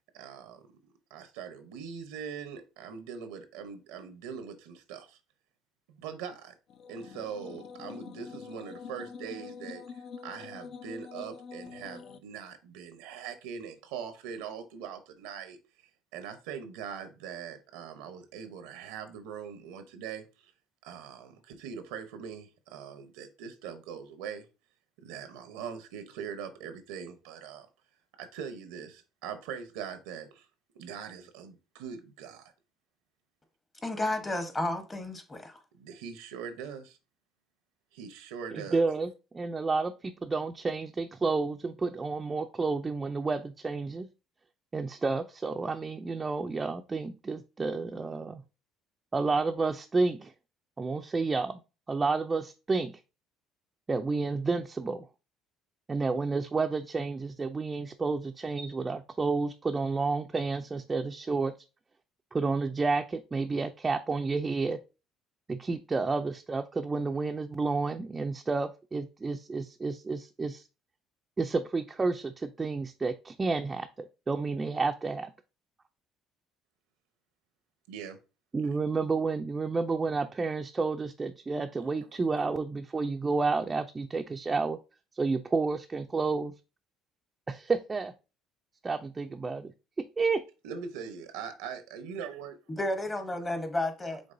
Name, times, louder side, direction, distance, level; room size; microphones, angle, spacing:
voice 1, 0.1-0.6 1.1-5.2 5.9-6.5 6.9-15.6 16.1-20.5 20.8-24.5 25.0-27.7 28.2-30.5 30.7-32.5 35.7-37.0 37.9-38.8 77.9-78.2 90.6-92.6, right 7 dB, 90° right, 0.7 m, -42 dB
sound 1, 6.7-12.2, left 6 dB, 55° left, 0.4 m, -45 dB
voice 2, 33.8-35.6 92.7-94.2, left 1 dB, 20° left, 0.9 m, -32 dB
voice 3, 38.5-44.1 44.7-48.4 49.1-50.3 50.8-51.6 51.9-53.0 53.9-55.1 55.9-61.5 62.3-64.8 65.5-70.6 71.4-75.3 78.5-84.8 85.1-86.5 87.5-88.1 88.8-89.7 90.0-90.4, right 4 dB, 25° right, 0.4 m, -30 dB
5.3 x 3.5 x 2.5 m
supercardioid pair, 90°, 0 cm